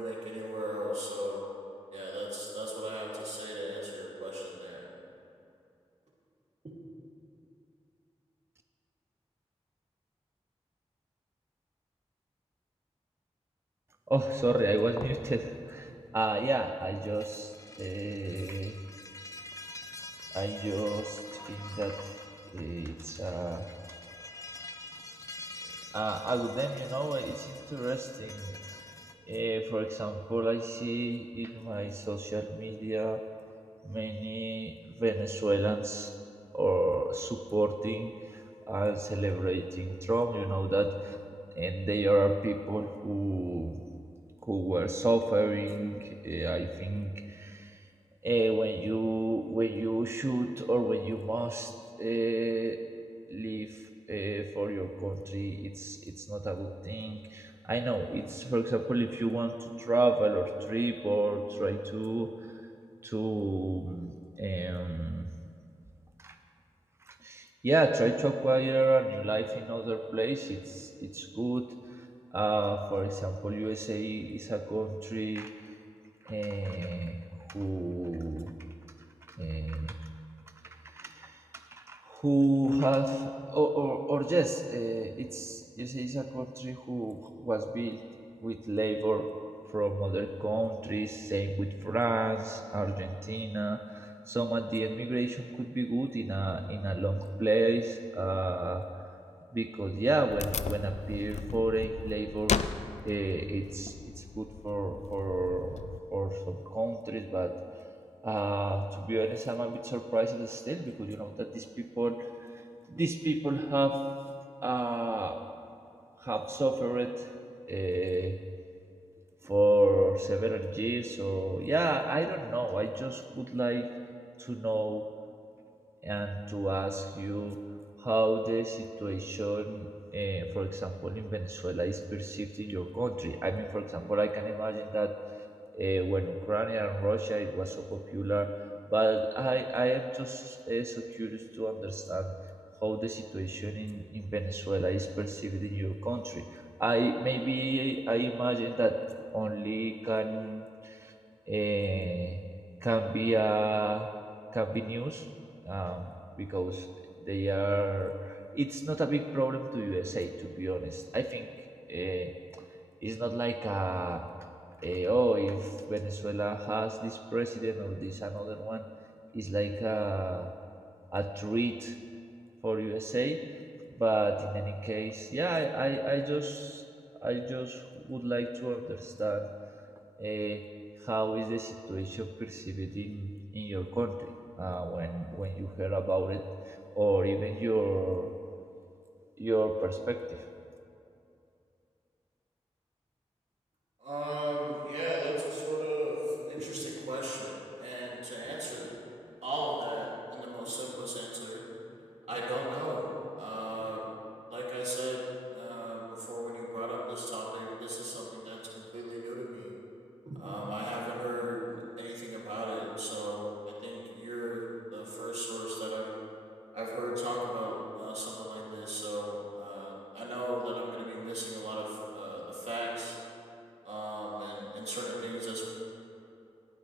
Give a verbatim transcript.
like anywhere else. So yeah, that's that's what I have to say to answer your question there. Oh, sorry, I was muted. Uh, yeah, I just, uh, I just think that it's uh, uh, I would then, you know, it's interesting. Uh, for example, I see in my social media many Venezuelans or supporting and celebrating Trump. You know that, and they are people who who were suffering. Uh, I think uh, when you when you should or when you must uh, live uh, for your country, it's it's not a good thing. I know it's, for example, if you want to travel or trip or try to to um, yeah, try to acquire a new life in other place. It's it's good. Uh, for example, U S A is a country uh, who uh, who have or, or, or yes, uh, it's U S A is a country who was built with labor from other countries. Same with France, Argentina. So at the immigration could be good in a in a long place. Uh, because yeah, when when appear foreign labor, uh, it's it's good for for for some countries, but uh, to be honest, I'm a bit surprised still, because you know that these people these people have uh, have suffered uh, for several years. So yeah, I don't know. I just would like to know and to ask you how the situation, uh, for example, in Venezuela is perceived in your country. I mean, for example, I can imagine that uh, when Ukraine and Russia it was so popular, but I, I am just uh, so curious to understand how the situation in, in Venezuela is perceived in your country. I maybe I imagine that only can eh, can be a can be news, um, because they are. It's not a big problem to U S A, to be honest. I think uh, it's not like a, a oh, if Venezuela has this president or this another one, it's like a, a treat for U S A. But in any case, yeah, I, I, I just I just would like to understand uh, how is the situation perceived in, in your country uh, when when you hear about it, or even your your perspective. Um, yeah, that's a sort of interesting question. And to answer all of that in the most simplest answer, I don't know. Um, like I said uh, before, when you brought up this topic, this is something that's completely new to me. Um, I haven't heard anything about it, so I think you're the first source that I've I've heard talk about uh, something like this. So uh, I know that I'm going to be missing a lot of uh, the facts um, and, and certain things that's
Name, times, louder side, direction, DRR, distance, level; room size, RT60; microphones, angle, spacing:
voice 1, 0.0-1.4 1.9-4.9 194.0-198.9 199.4-201.6 202.3-203.1 203.4-204.0 204.5-205.2 205.5-208.6 208.9-209.7 210.3-214.6 214.9-216.1 216.7-223.1 223.8-225.6, right 1 dB, 80° right, -5 dB, 2.7 m, -37 dB
voice 2, 14.1-18.8 20.3-22.3 22.5-23.7 25.9-28.9 29.3-33.2 33.8-34.7 35.0-36.1 36.5-41.2 41.6-43.8 44.4-47.8 48.2-52.8 53.3-62.6 63.0-65.3 66.2-66.4 67.0-72.1 72.3-75.5 76.2-78.5 79.3-80.0 80.7-81.4 81.7-88.0 88.4-89.3 89.7-98.8 99.5-102.6 103.0-105.8 106.1-107.5 108.2-114.0 114.6-115.4 116.2-117.3 117.7-118.4 119.4-123.9 124.4-125.0 126.0-127.6 128.0-135.5 135.7-142.3 142.8-149.0 149.3-151.1 151.5-152.4 152.8-154.1 154.5-155.3 155.7-156.1 156.4-156.9 157.3-162.6 163.0-164.2 164.8-168.9 169.3-170.5 171.1-172.0 172.6-173.6 174.0-176.8 177.2-179.5 180.2-180.6 181.0-184.3 184.6-188.3 189.4-190.4, right 2 dB, 25° right, 7 dB, 0.5 m, -31 dB
sound 1, 14.4-15.2 17.0-29.1, left 2 dB, 30° left, 0.7 m, -46 dB
Wood, 100.3-106.0, left 6 dB, 80° left, 0.4 m, -36 dB
18.5 x 8.9 x 3.3 m, 2.7 s
wide cardioid pair, 65°, 11 cm